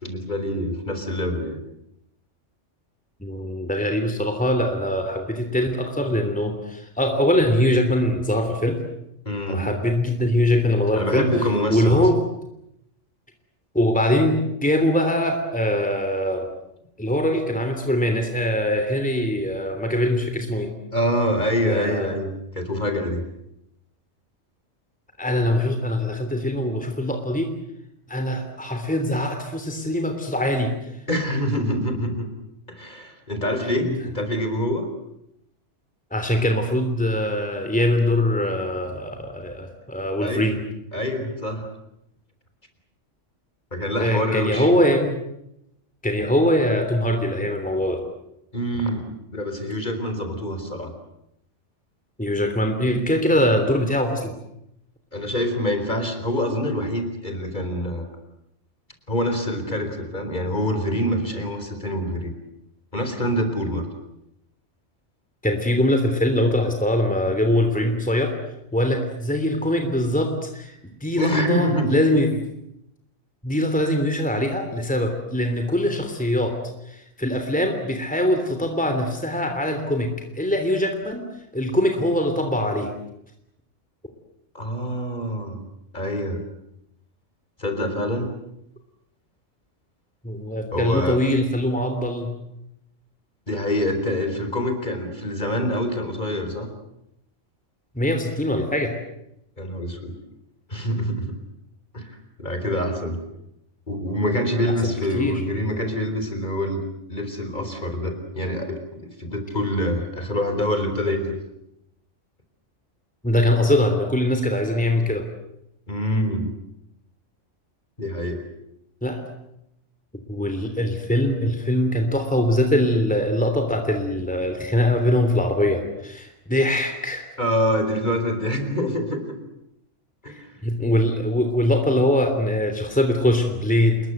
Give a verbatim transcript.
بالنسبة لي في نفس الليفل يعني. مم، ده غريب الصراحة. لا أنا حبيت التالت أكتر لأنه أ- أولا هيو جاكمان ظهر في الفيلم. أنا امم. حبيت جدا هيو جاكمان لما ظهر أنا في الفيلم. بحبه واللي كممثل أصلا. هو وبعدين جابوا بقى آه اللي هو الراجل كان عامل سوبرمان، ناس آه هنري آه ماكافيل، مش فاكر اسمه ايه. اه، ايوه ايوه آه ايوه، كانت مفاجأة دي. انا لما شفت انا دخلت الفيلم وبشوف اللقطه دي، انا حرفيا زعقت في وسط السينما بصوت عالي. انت عارف ليه؟ انت عارف ليه جابه هو؟ عشان كان المفروض آه يعمل دور آه آه ايوه وولفرين. ايوه صح. فكان له آه حوار كان يا روش. هو يا كان يا هو يا توم هاردي اللي هيعمل الموضوع ده. امم. لا بس هيو جاكمان ظبطوها الصراحة. هيو جاكمان كده كده الدور بتاعه اصلا. انا شايف ما ينفعش، هو اظن الوحيد اللي كان هو نفس الكاركتر، فاهم يعني؟ هو ولفرين، ما فيش اي ممثل تاني ولفرين. ونفس الكلام ديدبول برضه. كان في جمله في الفيلم لو انت لاحظتها لما جابوا وولفرين قصير وقال لك زي الكوميك بالظبط. دي لقطه لازم ي- دي لقطه لازم يشهد عليها لسبب، لان كل الشخصيات في الافلام بتحاول تطبع نفسها على الكوميك الا هيو جاكمان. الكوميك هو اللي طبع عليه. اه ايوه، تصدق فعلا. كان له هو طويل، كان له معضل. دي حقيقة، الت- في الكوميك كان في زمان قوي كان قصير صح؟ مية وستين ولا حاجه. يا نهار اسود. لا كده احسن. و- وما كانش احسن بيلبس في بكتير. وولفرين، ما كانش بيلبس اللي هو اللبس الاصفر ده يعني. في ديدبول اخر واحد ده هو اللي ابتدى يلبس. ده كان قصدها ان كل الناس كانت عايزين يعمل كده. امم. دي حقيقة. لا، والفيلم الفيلم كان تحفه، وبالذات ال- اللقطه بتاعت ال- الخناقه ما بينهم في العربيه. ضحك. اه دي الوقت دي. وال- واللقطه اللي هو الشخصيه بتخش بليد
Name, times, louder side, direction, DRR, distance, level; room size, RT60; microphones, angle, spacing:
voice 1, 0.0-1.6 9.2-9.7 10.9-12.1 20.9-23.2 31.1-32.3 32.7-34.8 40.2-40.4 40.9-41.7 43.7-44.7 48.5-50.9 55.1-58.1 59.1-62.3 62.9-63.9 71.2-72.0 84.5-85.6 85.9-86.4 87.6-88.3 90.7-91.2 93.5-96.7 99.6-100.1 100.7-101.3 101.9-103.2 103.9-106.8 107.1-111.4 115.9-116.5 118.0-118.4 127.4-129.4 130.2-130.5, equal, 35° left, 6 dB, 4.5 m, -25 dB
voice 2, 3.2-8.8 9.5-11.3 11.7-12.2 13.7-16.5 17.0-20.7 21.6-22.1 25.2-27.5 28.1-30.7 33.8-34.0 36.1-40.6 43.9-45.2 46.0-48.0 52.2-54.3 65.4-68.4 68.7-70.8 71.0-72.4 73.4-76.6 76.9-80.1 80.4-81.2 81.5-82.9 90.2-92.3 97.9-98.9 104.6-105.4 113.2-115.3 119.0-119.2 120.3-127.2 130.3-134.0, left 1 dB, 5° left, 5 dB, 3.2 m, -22 dB
29.5 x 21.0 x 8.1 m, 0.81 s
omnidirectional pair, 1.3 m